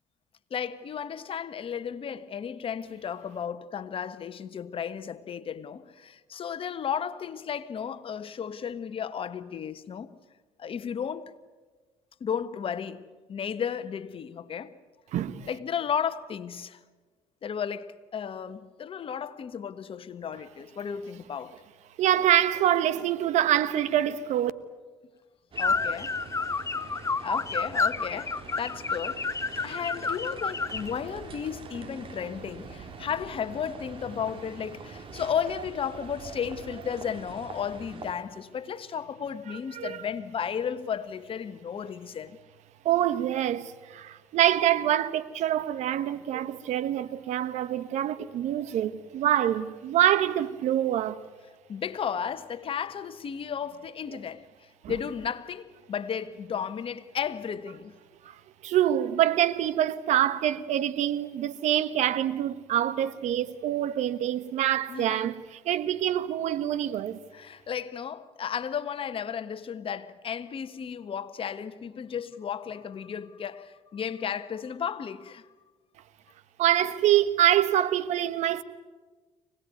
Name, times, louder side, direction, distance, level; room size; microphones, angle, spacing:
voice 1, 0.5-10.1 10.6-11.3 12.2-14.7 15.5-16.8 17.4-21.5 25.6-26.2 27.2-42.4 51.7-58.0 64.9-65.3 67.3-75.4, left 7 dB, 45° left, 1.5 m, -34 dB
voice 2, 15.1-15.5 22.0-24.5 39.8-40.0 42.8-51.2 54.8-54.9 58.2-58.3 58.6-65.3 65.6-67.2 76.6-78.6, right 11 dB, 70° right, 1.3 m, -25 dB
sound 1, 25.5-38.1, right 4 dB, 45° right, 4.0 m, -44 dB
sound 2, 25.6-30.9, left 4 dB, 25° left, 1.0 m, -30 dB
25.0 x 19.0 x 9.5 m
supercardioid pair, 75°, 12 cm